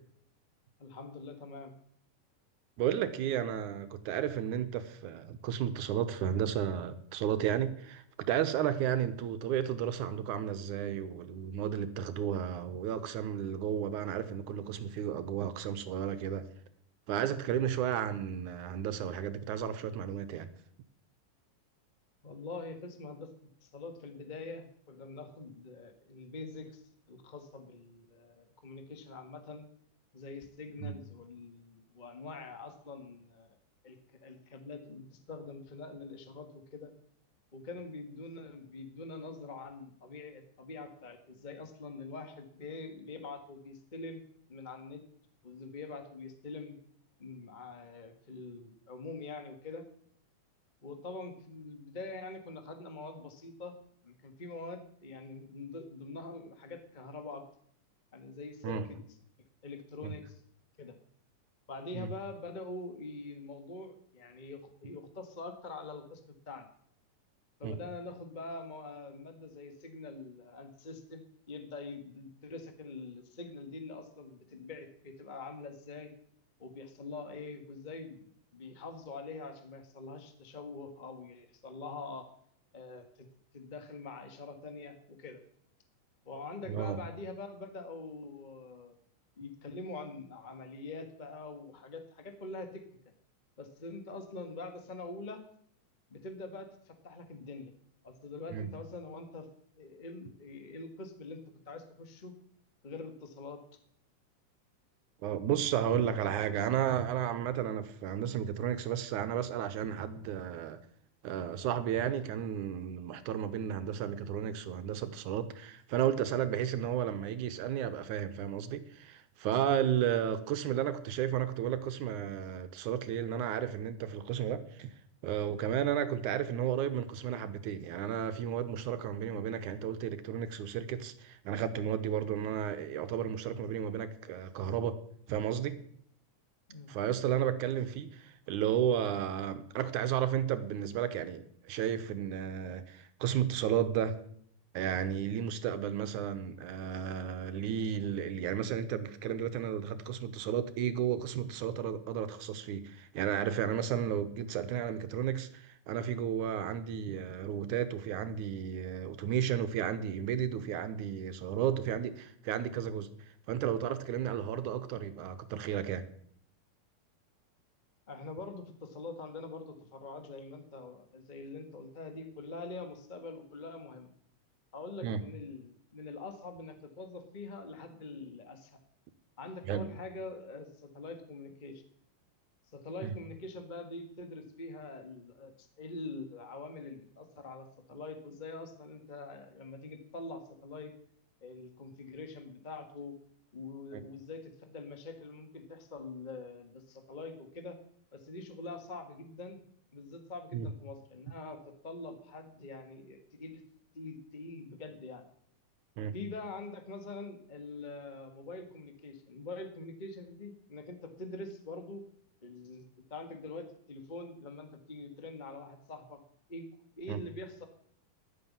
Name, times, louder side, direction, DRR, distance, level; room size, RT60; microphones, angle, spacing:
voice 1, 0.8-1.8 22.2-23.3 23.6-26.8 27.1-29.7 30.1-33.6 33.8-36.9 37.5-44.2 44.5-45.0 45.4-46.8 47.2-49.8 50.8-53.7 54.0-57.4 58.1-59.0 59.6-60.4 60.8-60.9 61.7-66.2 66.5-66.7 67.6-76.1 76.6-82.3 82.7-83.3 83.5-85.4 86.2-89.0 89.4-92.8 93.6-95.4 96.1-97.7 98.0-99.5 99.8-101.4 101.7-102.3 102.8-103.6 136.7-136.9 168.1-174.1 174.7-178.8 179.4-181.8 182.7-190.9 191.4-193.1 193.5-197.8 198.1-199.6 199.9-201.6 201.8-203.5 203.9-205.2 206.1-212.0 212.4-212.8 213.1-216.2 216.5-216.7 217.0-217.6, left 3 dB, 35° left, 7 dB, 0.7 m, -44 dB
voice 2, 2.8-16.5 17.1-20.5 30.8-30.9 58.6-58.8 60.0-60.1 61.9-62.1 67.6-67.8 86.7-87.0 98.5-98.7 105.2-110.8 111.2-124.9 125.2-135.0 135.3-135.8 136.9-144.2 144.7-163.1 163.5-166.0 175.0-175.2 179.7-179.9 183.0-183.1 193.9-194.0 200.5-200.7 206.0-206.1 217.1-217.2, right 9 dB, 75° right, 12 dB, 2.4 m, -33 dB
12.5 x 9.5 x 7.4 m, 0.64 s
omnidirectional pair, 3.7 m